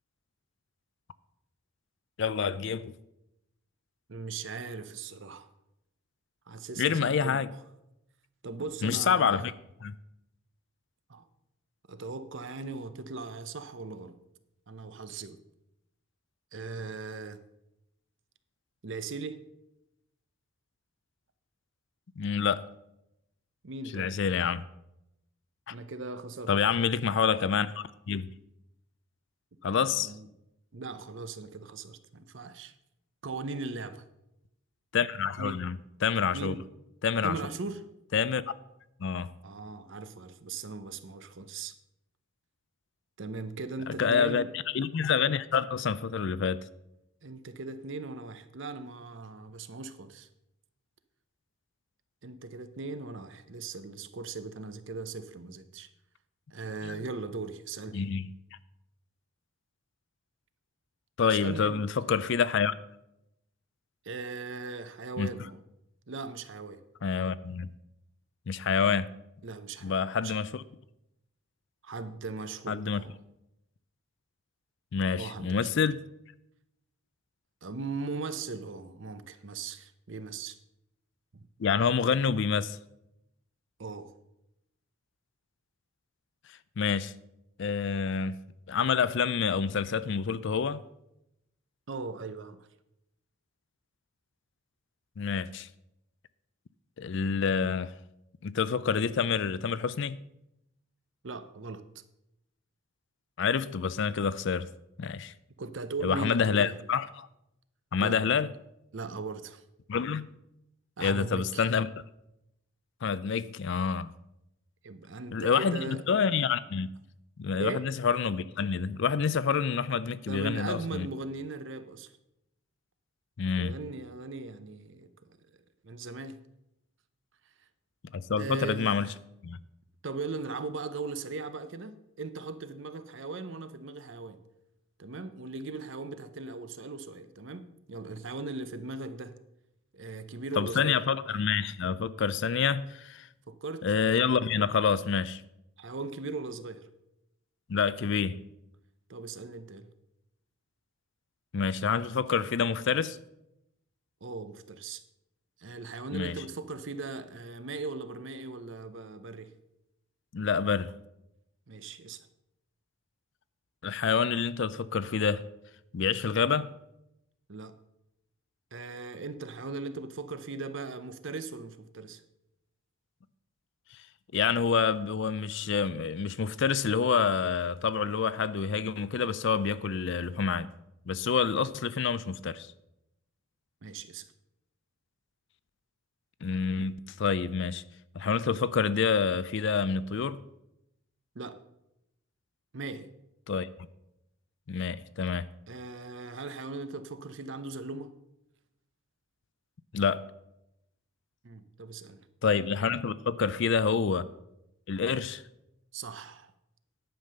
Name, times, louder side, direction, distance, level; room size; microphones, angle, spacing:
voice 1, 2.2-2.9 6.8-7.5 8.8-9.5 9.8-9.9 22.2-22.7 23.9-24.6 25.7-25.8 26.5-28.3 29.6-30.1 34.9-36.5 37.0-37.4 38.1-38.4 39.0-39.3 44.0-44.5 44.7-46.6 56.8-57.0 57.9-58.3 61.2-62.7 65.2-65.3 67.0-67.7 68.5-69.1 69.8-70.6 72.7-73.0 74.9-76.0 81.6-82.8 86.8-87.1 87.6-88.4 88.7-90.8 95.2-95.7 97.0-97.9 98.4-100.2 103.4-104.7 105.0-105.3 106.0-107.3 107.9-108.5 109.9-110.3 111.0-111.9 113.0-114.1 115.3-116.9 117.4-121.1 123.4-123.7 128.1-129.1 129.4-129.6 140.6-143.3 143.8-145.4 147.7-148.4 151.5-153.2 156.1-156.3 160.3-160.9 163.8-165.4 165.9-166.7 174.3-180.7 181.1-182.7 186.4-187.8 188.1-190.4 193.5-193.7 194.7-195.5 199.9-200.2 202.4-204.3 204.9-205.4, left 6 dB, 55° left, 0.4 m, -27 dB
voice 2, 4.1-5.5 6.5-7.4 8.4-9.5 11.1-11.3 11.9-14.2 14.7-15.4 16.5-17.4 18.8-19.4 23.6-24.1 25.7-26.5 26.9-27.0 30.0-30.3 30.7-32.7 33.2-34.0 35.4-35.6 36.3-36.6 37.2-37.9 39.4-41.7 43.2-44.5 47.2-50.3 52.2-55.9 56.5-58.0 61.3-61.8 64.0-65.6 66.1-66.8 69.4-70.4 71.8-73.2 75.1-75.8 77.6-80.6 81.3-81.5 83.8-84.1 91.9-92.6 101.2-101.9 105.6-106.7 108.0-108.2 108.9-109.6 111.0-111.6 114.8-116.0 117.5-117.9 120.3-122.1 123.5-125.4 125.8-126.4 128.4-129.1 130.0-134.4 135.0-139.4 139.9-141.0 143.5-143.9 145.8-146.9 149.1-149.9 154.2-155.0 155.6-159.5 161.7-162.3 167.5-167.8 168.7-172.2 183.8-184.3 191.3-191.6 192.7-193.1 195.7-198.2 201.4-202.2 205.9-206.5, right 3 dB, 60° right, 0.7 m, -39 dB
10.5 x 5.6 x 6.6 m
head